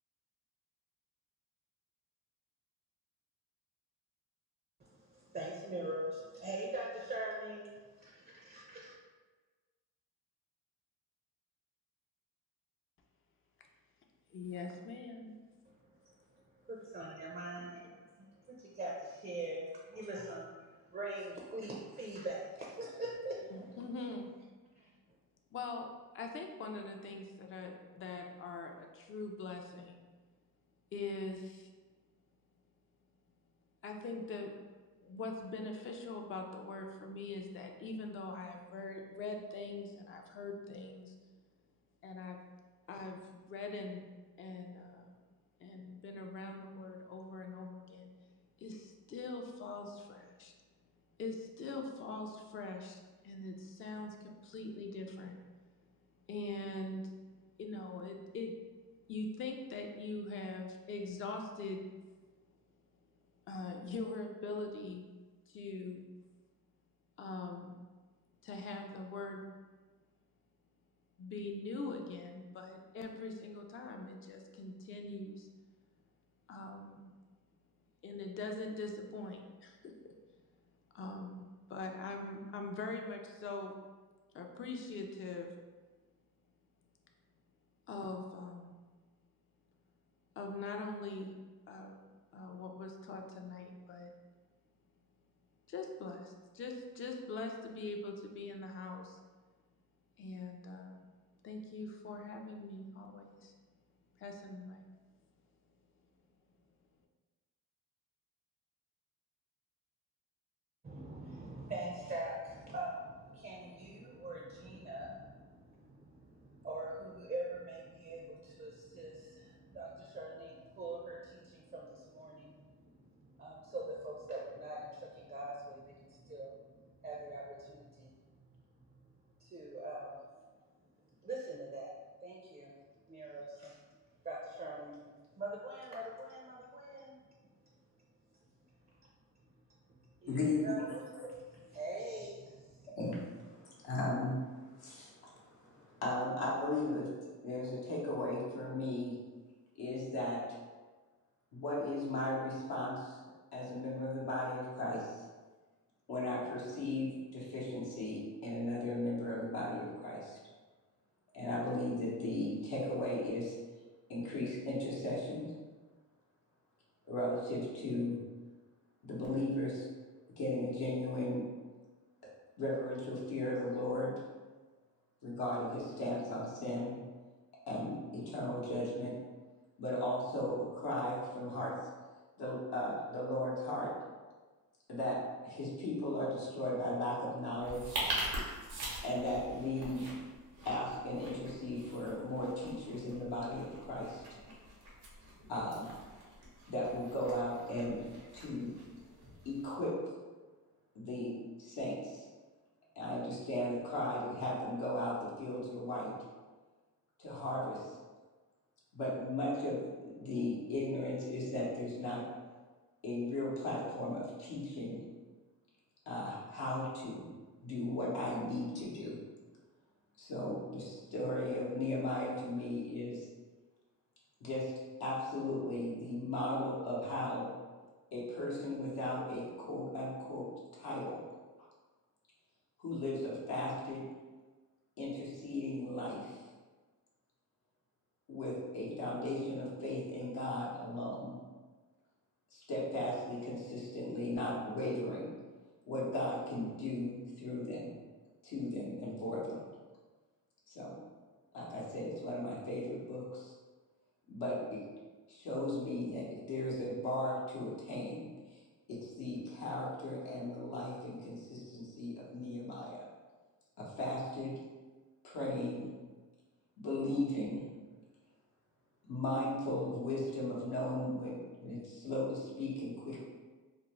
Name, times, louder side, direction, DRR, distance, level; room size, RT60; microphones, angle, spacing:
voice 1, 4.8-9.0 16.1-16.2 16.6-23.7 24.8-24.9 110.8-128.1 129.4-130.2 130.5-130.6 131.2-131.9 132.2-132.7 133.1-133.8 134.2-135.1 135.4-137.2 140.2-141.0 141.7-142.9, right 1 dB, 25° right, -2 dB, 0.4 m, -43 dB
voice 2, 14.3-15.3 23.5-24.3 25.5-25.9 26.1-30.0 30.9-31.7 33.8-34.5 35.0-41.1 42.0-42.5 42.9-44.1 44.4-45.2 45.6-48.1 48.6-50.5 51.2-55.4 56.3-57.1 57.6-58.5 59.1-61.8 63.5-65.1 65.5-66.1 67.2-67.8 68.4-69.4 71.2-75.5 76.5-77.1 78.0-80.1 80.9-83.8 84.3-85.5 87.9-88.8 90.4-91.4 91.7-92.0 92.3-94.1 95.7-99.2 100.2-101.1 101.4-103.5 104.2-104.9, left 3 dB, 35° left, 3 dB, 0.4 m, -43 dB
voice 3, 140.3-140.6 141.2-141.3 143.0-147.1 147.4-149.1 149.8-150.4 151.5-153.2 153.5-155.2 156.1-160.4 161.3-163.5 164.1-165.5 167.1-168.2 169.0-169.9 170.4-171.4 172.6-174.1 175.2-177.0 177.7-179.2 179.8-181.7 182.4-183.9 184.9-185.2 185.4-188.0 189.0-190.1 190.6-194.2 195.5-195.9 196.7-198.0 198.3-198.7 199.4-199.9 200.9-201.3 201.6-202.2 203.0-206.1 207.2-207.9 208.9-209.8 210.2-212.2 213.0-215.0 216.1-217.3 217.6-219.2 220.2-223.3 224.4-224.7 225.0-227.5 228.1-230.5 230.8-231.2 232.8-234.0 235.0-236.4 238.3-241.4 242.5-245.3 245.9-247.9 248.4-249.6 250.7-251.0 251.5-253.5 254.3-254.8 255.3-258.3 258.9-263.1 263.8-264.6 265.2-265.9 266.8-267.7 269.1-271.3 271.6-273.2, left 1 dB, 80° left, -4 dB, 0.8 m, -37 dB
sound 1, 187.6-199.7, right 1 dB, 80° right, 0.9 m, -44 dB
2.5 x 2.0 x 2.9 m, 1.3 s
cardioid pair, 80°, 38 cm